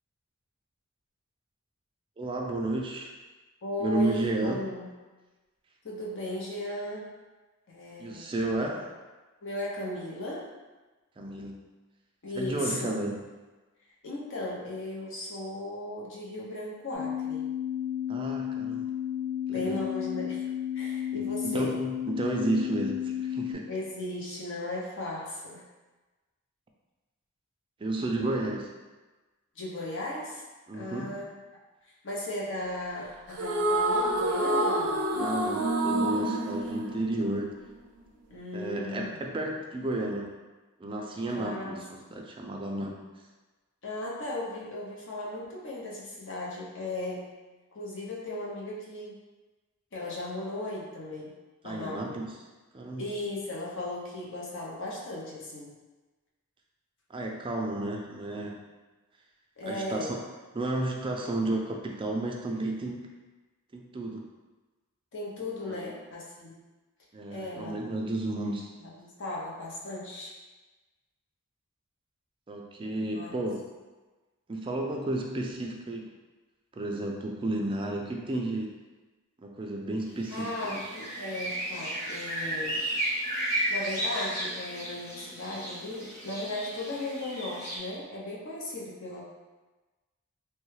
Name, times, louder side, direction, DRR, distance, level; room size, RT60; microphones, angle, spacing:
voice 1, 2.2-3.1 3.8-4.6 8.0-8.9 11.2-11.6 12.4-13.2 18.1-18.9 19.5-19.8 21.1-23.7 27.8-28.7 30.7-31.2 35.1-37.5 38.5-40.3 40.8-43.0 51.6-52.3 52.7-53.0 57.1-58.6 59.7-60.2 60.5-63.1 63.7-64.3 65.8-65.9 67.1-68.7 72.5-73.7 74.5-76.1 76.7-78.7 79.4-80.8, right 2 dB, 25° right, 0 dB, 0.3 m, -32 dB
voice 2, 3.6-4.9 5.8-7.1 7.7-8.3 9.4-10.5 12.2-12.9 14.0-17.4 19.5-20.4 20.7-21.7 23.7-25.6 29.6-30.4 30.7-31.3 32.0-35.0 38.3-39.2 41.3-42.0 43.8-47.3 47.7-49.2 49.9-51.3 51.6-52.2 53.0-55.7 59.6-60.1 65.1-66.6 67.3-68.0 68.8-70.3 72.8-73.4 80.3-82.8 83.7-89.3, left 1 dB, 60° left, -4 dB, 0.7 m, -36 dB
sound 1, 16.9-23.5, left 10 dB, 90° left, 0.7 m, -32 dB
sound 2, 33.3-37.7, right 1 dB, 90° right, 0.5 m, -28 dB
sound 3, 80.2-87.8, right 1 dB, 10° left, 0.9 m, -34 dB
3.1 x 2.3 x 3.1 m, 1.2 s
head